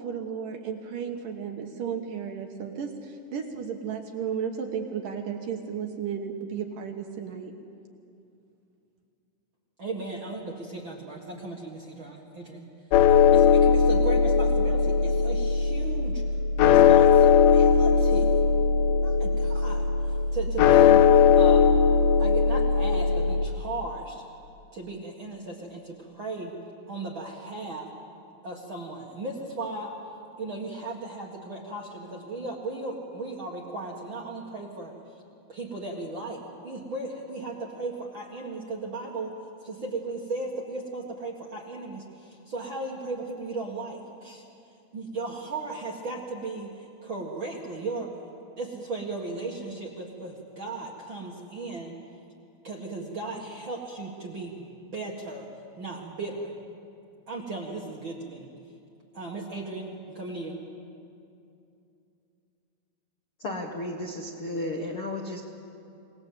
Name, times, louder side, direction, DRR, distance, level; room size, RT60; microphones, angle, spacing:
voice 1, 0.0-7.5, right 7 dB, 65° right, 3 dB, 2.5 m, -34 dB
voice 2, 9.8-12.7 13.1-16.2 16.6-18.4 19.0-21.0 21.3-21.6 22.2-24.2 24.7-26.5 26.9-27.9 28.4-29.9 30.4-34.9 35.5-39.3 39.6-44.4 44.9-48.1 48.6-52.0 52.6-55.5 55.8-56.5 57.3-58.5 59.1-60.5, right 3 dB, 45° right, -2 dB, 1.6 m, -36 dB
sound 1, 12.9-23.5, left 6 dB, 75° left, 2.3 m, -19 dB
voice 3, 63.4-65.4, left 1 dB, 60° left, 0 dB, 1.5 m, -33 dB
27.0 x 19.0 x 7.9 m, 2.6 s
omnidirectional pair, 4.8 m